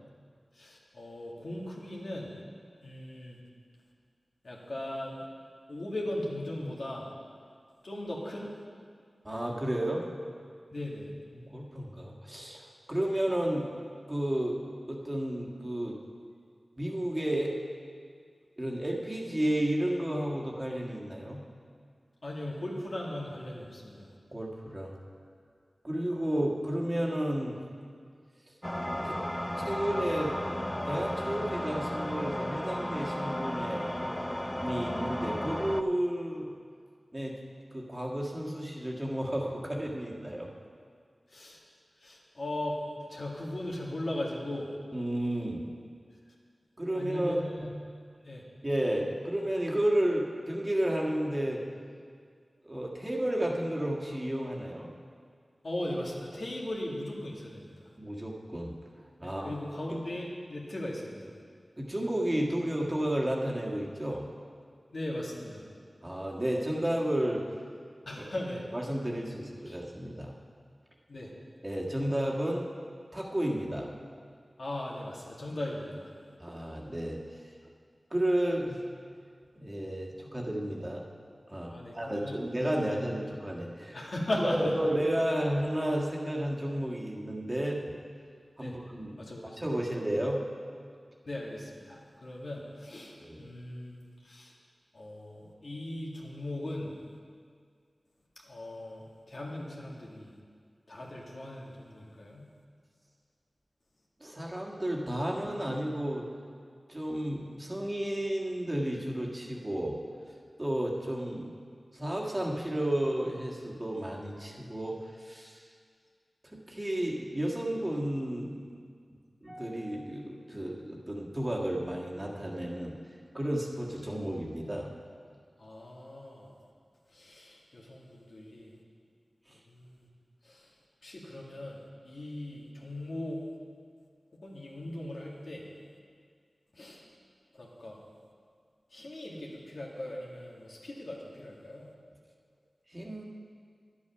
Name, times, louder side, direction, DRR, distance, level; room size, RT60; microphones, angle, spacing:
voice 1, 0.5-2.4 2.8-3.4 4.4-5.2 5.7-7.1 7.8-8.6 10.7-11.1 22.2-24.1 41.3-41.6 42.0-42.8 43.1-44.7 46.9-47.8 48.2-48.4 55.6-57.9 59.2-61.3 64.9-65.7 68.1-68.6 69.7-69.8 71.1-71.3 74.6-76.1 81.7-83.1 83.9-84.7 88.6-88.8 89.2-89.6 91.2-94.5 94.9-97.0 98.4-100.3 100.9-102.5 125.6-126.5 127.1-128.7 129.7-130.1 130.4-130.7 131.0-131.8 132.0-133.5 134.4-135.6 136.7-137.0 137.5-138.0 138.9-141.9, left 1 dB, 70° left, -3 dB, 2.0 m, -38 dB
voice 2, 9.2-10.1 11.3-12.6 12.9-13.7 14.1-14.6 14.9-16.0 16.8-17.5 18.6-21.4 24.3-24.9 25.8-27.6 29.0-29.2 29.6-30.3 30.8-33.8 34.6-36.5 37.1-37.4 37.7-40.5 44.9-45.6 46.8-47.5 48.6-51.6 52.6-54.9 58.0-58.8 59.2-59.5 61.8-64.3 66.0-67.4 68.1-68.3 68.7-70.3 71.6-72.7 73.1-73.9 76.4-77.2 78.1-78.8 79.6-81.0 81.5-84.0 84.5-87.8 88.6-89.2 89.6-90.5 93.2-93.5 104.2-106.3 106.9-110.0 110.6-111.5 111.9-115.6 116.5-118.6 119.4-122.9 123.3-124.9 142.9-143.2, right 1 dB, 30° right, -2 dB, 1.7 m, -32 dB
sound 1, 28.6-35.8, left 1 dB, 15° left, 0.5 m, -34 dB
10.5 x 8.5 x 5.7 m, 2.1 s
cardioid pair, 45°, 0 cm